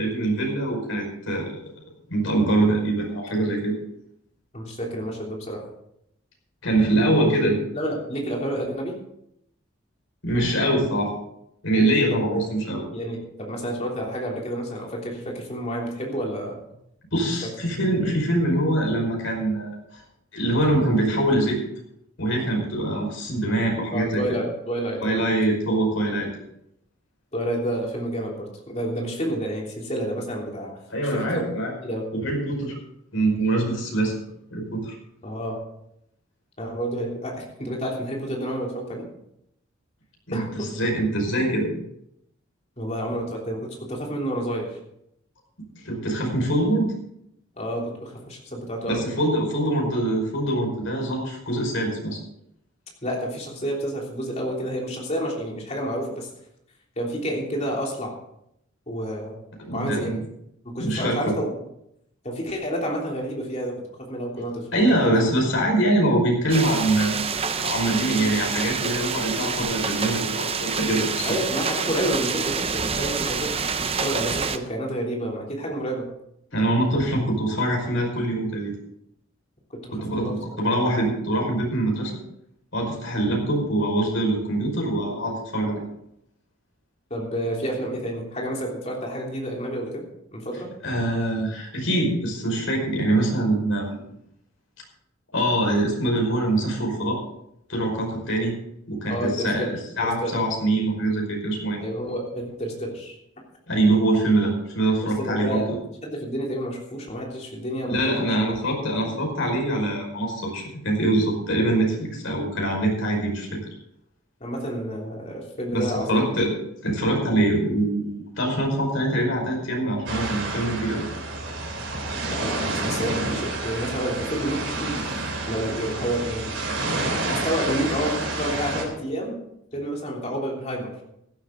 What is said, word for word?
من فيلا وكانت آه، متأجرة تقريبا أو حاجة زي كده. انا مش فاكر المشهد ده بصراحه. كان في الأول كده. لا لا، ليك الافلام الاجنبي. مش قوي الصراحة، يعني ليا طبعا بس مش قوي. يعني طب مثلا اتفرجت على حاجه قبل كده مثلا، او فاكر فاكر فيلم معين بتحبه ولا مش بص، فاكر؟ في فيلم في فيلم اللي هو لما كان اللي هو لما كان بيتحول لذئب، وهي كانت بتبقى مصاصة دماء اه، وحاجات زي كده. توايلايت توايلايت اه. توايلايت، هو توايلايت. توايلايت ده فيلم جامد برضه. ده, ده مش فيلم، ده يعني سلسله، ده مثلا بتاع مش ايوه انا فاكر كام عارف انا عارف كده. وهاري بوتر. مم، بمناسبة السلاسل، هاري بوتر. اه، انا برضه هي... آه. انت كنت عارف ان هاري بوتر ده انا عمري ما اتفرجت عليه. انت ازاي انت ازاي كده؟ والله عمري ما اتفرجت عليه، كنت كنت بخاف منه وانا صغير. انت بتخاف من فولدمورت؟ اه، كنت بخاف من الشخصيات بتاعته بس قوي. فولد فولدمورت فولدمورت ده ظهر في الجزء السادس مثلا. لا، كان في شخصيه بتظهر في الجزء الاول كده، هي مش شخصيه، مش يعني مش حاجه معروفه، بس كان في كائن كده اصلع و... وعامل زي ده إن- ما كنتش مش مش عارف عارف فاكره. طبعا. كان في كائنات عامه غريبه فيها، كنت بخاف منها وكنت طفل. ايوه بس بس عادي يعني، ما هو بيتكلم عن عن دي يعني حاجات اللي هي ممكن تحصل للناس كده. ايوه، ما حاجات مرعبه، مش فكره الشخصيه مثلا كده تتحول على شكل كائنات غريبه، ما اكيد حاجه مرعبه. انا وانا طفل كنت بتفرج على الفيلم ده كل يوم تقريبا. كنت كنت بخاف منه قوي بروح كنت بصراحه. بروح كنت بروح البيت من المدرسه، واقعد افتح اللابتوب وابص الكمبيوتر واقعد اتفرج عليه. طب آه، في افلام ايه تاني؟ حاجه مثلا كنت اتفرجت على حاجه جديده اجنبي قبل كده من فتره؟ آه اكيد بس مش فاكر يعني مثلا. اه اسمه ده اللي هو لما سافروا الفضاء، طلعوا كوكب تاني، وكانت اه، الساعة, انترستيلر الساعة انترستيلر. بسبع سنين وحاجة زي كده، كده اسمه ايه؟ ايوه، هو انترستيلر. أيوه هو الفيلم ده الفيلم ده اتفرجت انترستيلر عليه ده برضه. مفيش حد في الدنيا تقريبا ما شافوش، وما حدش في الدنيا لا ما لا، أنا اتفرجش أنا عليه. اتفرجت أنا اتفرجت عليه على منصة مش فاكر كانت ايه بالظبط، تقريبا نتفليكس أو كان على النت عادي مش فاكر. عامه آه، الفيلم بس ده عظيم. اتفرجت اتفرجت عليه. تعرف إن أنا اتفرجت عليه تقريبا على تلات أيام عشان هو كان فيلم كبير أوي. اه، بس بس هو مش يعني مثلا لو الفيلم ممكن فيه، لو هو يعني مستوى جميل، اه ممكن تتفرج عليه على ثلاث ايام. فيلم مثلا بتاع اوبنهايمر.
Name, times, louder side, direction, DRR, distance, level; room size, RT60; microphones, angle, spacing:
voice 1, 0.0-1.5 2.1-3.7 6.6-7.6 10.2-11.1 11.6-12.8 17.1-20.0 20.3-21.6 22.2-24.3 25.0-26.3 30.9-31.7 32.1-32.8 33.1-34.1 34.5-35.0 40.3-41.7 45.8-46.9 48.9-52.2 59.6-60.2 60.8-61.3 64.7-67.2 67.6-71.3 76.5-78.8 79.9-82.2 82.7-85.8 90.8-94.0 95.3-97.2 97.7-98.6 98.9-99.6 100.0-101.8 103.7-105.8 107.9-113.6 115.7-116.5 116.8-121.1, right 1 dB, 80° left, 0 dB, 5.2 m, -24 dB
voice 2, 4.5-5.6 7.7-9.0 12.1-12.4 12.9-16.6 17.4-17.5 23.9-25.2 25.7-26.2 27.3-30.7 31.0-31.4 31.8-32.1 35.2-35.6 36.6-39.0 40.3-40.4 42.8-44.7 47.6-49.0 53.0-56.3 57.0-58.1 58.9-59.3 59.7-60.2 60.6-61.6 62.2-64.7 71.2-73.6 74.0-76.1 76.5-76.6 79.7-80.4 87.1-90.0 90.3-90.7 99.1-99.7 100.0-100.4 101.8-103.2 105.0-108.4 114.4-116.2 122.3-125.1 125.5-126.5 127.3-129.4 129.7-130.9, equal, 35° left, -1 dB, 3.2 m, -29 dB
sound 1, 66.5-74.6, right 5 dB, 30° right, 0.7 m, -27 dB
sound 2, 120.1-128.8, right 2 dB, 60° right, 3.4 m, -29 dB
16.0 x 11.5 x 3.9 m, 0.77 s
head